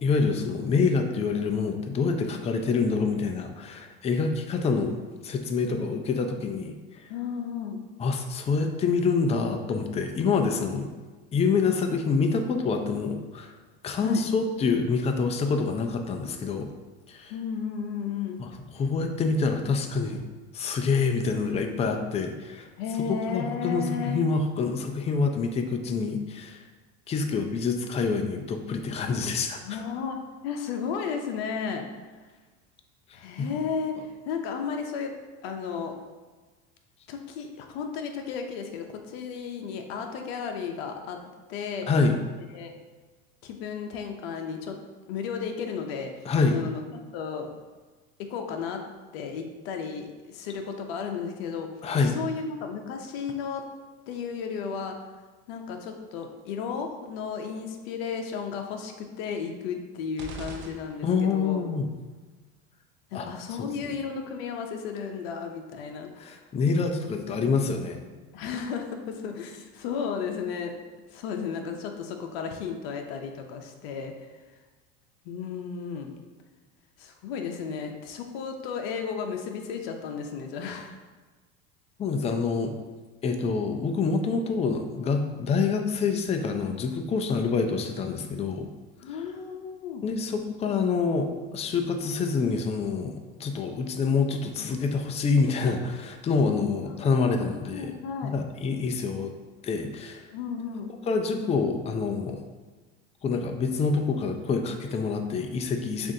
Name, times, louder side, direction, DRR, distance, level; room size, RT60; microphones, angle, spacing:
voice 1, 0.0-4.9 5.2-7.0 8.0-10.9 11.3-13.5 13.8-16.7 17.1-17.3 18.4-20.2 20.5-22.7 23.0-26.6 27.1-29.8 33.4-33.5 41.9-42.2 46.2-46.6 51.8-52.2 61.0-61.9 63.1-63.3 66.2-68.0 82.0-82.7 83.2-88.7 90.0-97.9 98.2-99.3 99.6-100.3 101.1-102.4 103.2-106.1, left 4 dB, 20° left, 5 dB, 0.4 m, -26 dB
voice 2, 7.1-7.8 14.0-14.2 17.3-18.4 22.8-24.3 29.6-30.2 30.4-31.8 33.1-34.0 34.3-35.2 35.4-35.9 37.1-41.2 41.5-41.9 42.5-42.8 43.4-44.8 45.1-46.1 46.5-47.5 48.2-48.8 49.1-51.7 52.0-53.7 54.1-55.0 55.5-61.6 63.1-66.4 68.3-70.7 71.1-74.1 75.2-76.1 77.0-81.0 89.0-90.0 97.2-98.4 100.3-100.9, left 6 dB, 75° left, 4 dB, 0.7 m, -34 dB
sound 1, 60.2-61.5, right 3 dB, 40° right, 0.7 m, -42 dB
7.0 x 2.6 x 2.7 m, 1.3 s
supercardioid pair, 110°, 31 cm